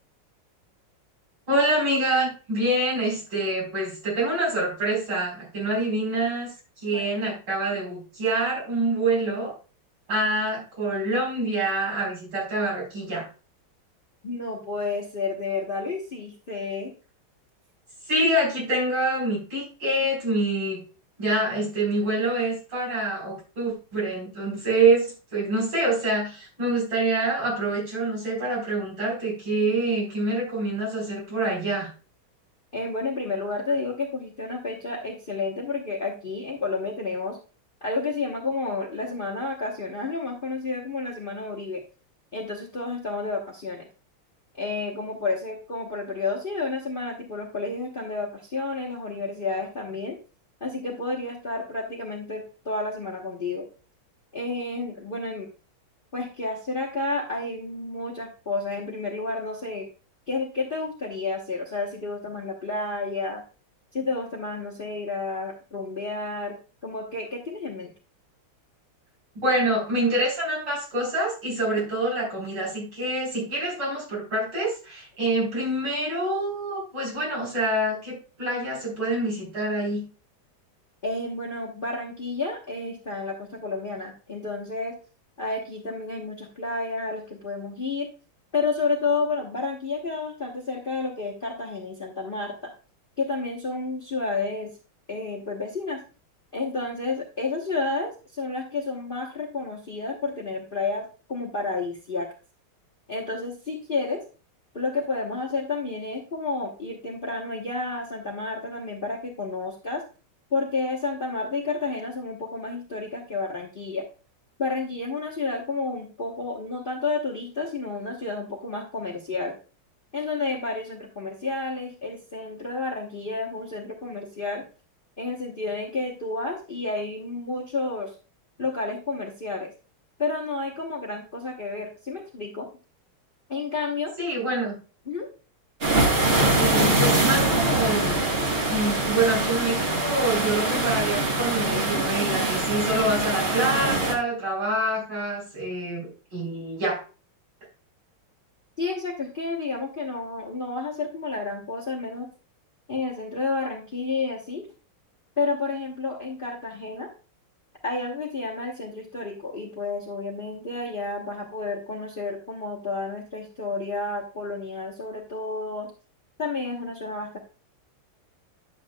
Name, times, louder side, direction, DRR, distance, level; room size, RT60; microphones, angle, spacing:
voice 1, 1.5-6.5 6.8-9.5 10.1-13.2 18.1-20.8 21.2-31.9 69.3-80.0 134.2-134.7 136.5-138.1 138.7-147.0, right 2 dB, 70° right, -4 dB, 5.1 m, -26 dB
voice 2, 14.2-16.9 32.7-37.4 37.8-41.8 42.3-43.9 44.5-50.2 50.6-53.6 54.3-55.5 56.1-59.9 60.3-63.4 63.9-66.6 66.8-67.9 81.0-84.9 85.4-88.1 88.5-92.7 93.2-94.7 95.1-96.0 96.5-102.3 103.1-104.2 104.7-110.0 110.5-114.0 114.6-119.6 120.1-124.6 125.2-128.1 128.6-129.7 130.2-132.7 133.5-134.1 135.1-135.3 148.8-152.3 152.9-154.6 155.4-157.1 157.8-165.9 166.4-167.4, left 3 dB, 35° left, 1 dB, 1.0 m, -30 dB
sound 1, 135.8-144.1, right 2 dB, 30° right, 1.4 m, -23 dB
10.5 x 7.7 x 2.3 m, 0.34 s
omnidirectional pair, 2.3 m